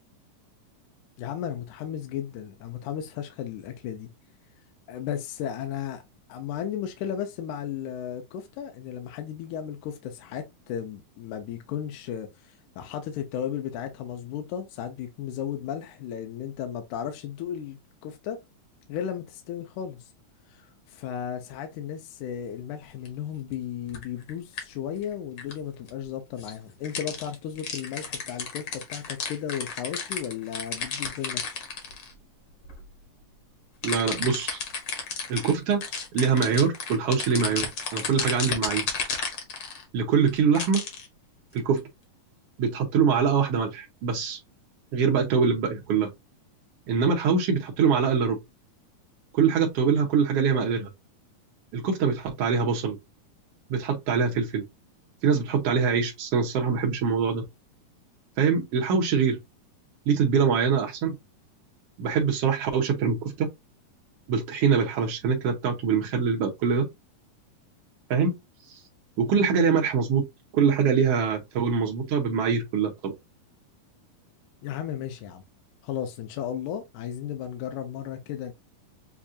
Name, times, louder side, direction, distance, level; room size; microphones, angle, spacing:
voice 1, 1.2-4.1 4.9-6.0 6.3-18.4 18.9-20.1 20.5-31.4 74.6-75.4 75.8-78.5, left 9 dB, 80° left, 2.0 m, -35 dB
sound 1, 23.1-23.2 23.9-24.3 24.6-24.7 25.0-25.1 25.4-25.5 25.9-26.0 26.4-26.5 26.8-32.1 32.6-32.8 33.8-39.8 40.3-41.1 41.6-41.8, left 5 dB, 55° left, 1.5 m, -32 dB
voice 2, 33.8-34.6 35.3-35.8 36.1-38.8 39.9-40.8 41.5-41.8 42.6-44.4 44.9-46.1 46.9-48.4 49.3-50.9 51.7-53.0 53.7-54.6 55.2-57.4 58.4-59.4 60.1-61.1 62.0-63.5 64.3-66.9 68.1-68.4 68.7-68.8 69.2-70.2 70.5-73.1, right 6 dB, 80° right, 1.3 m, -24 dB
7.1 x 2.5 x 2.4 m
omnidirectional pair, 3.9 m